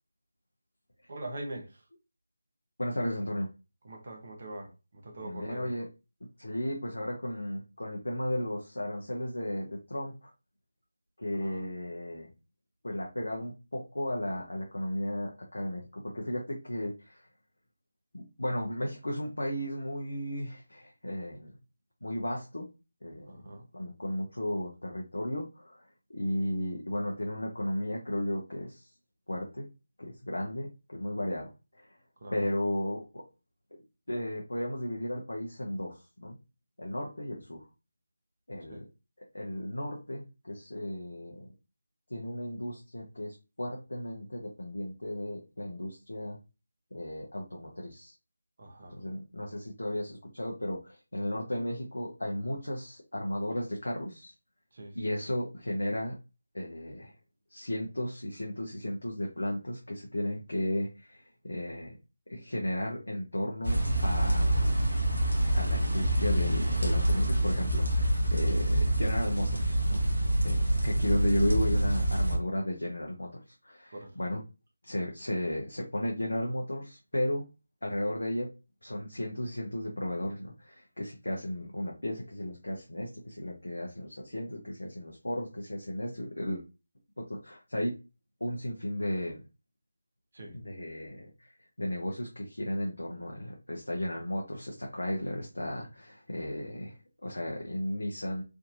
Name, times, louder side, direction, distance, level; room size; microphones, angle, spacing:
voice 1, 1.1-1.8 3.8-5.7 11.3-11.6 23.3-23.6 32.2-32.4 38.7-38.8 48.6-49.0 51.5-51.6 54.7-55.0 73.9-74.2 90.3-90.6, right 1 dB, 45° right, 1.0 m, -43 dB
voice 2, 2.8-3.5 5.2-5.9 6.4-10.3 11.2-12.3 12.8-17.2 18.1-21.5 22.0-22.7 23.0-23.3 23.7-28.9 29.3-29.7 30.0-31.5 31.8-31.9 32.3-33.2 34.1-36.4 36.8-37.6 38.5-38.9 39.3-41.5 42.1-46.4 46.9-48.1 48.9-54.3 54.9-56.1 56.5-57.1 57.5-61.9 62.3-64.9 65.5-70.1 70.4-74.4 74.8-77.4 77.8-78.5 78.8-86.6 87.2-88.0 88.4-89.4 90.5-91.5 91.8-98.4, left 1 dB, 65° left, 0.8 m, -34 dB
sound 1, 63.6-72.4, right 1 dB, 70° right, 1.1 m, -26 dB
3.5 x 2.7 x 2.6 m
figure-of-eight pair, 155°, 0 cm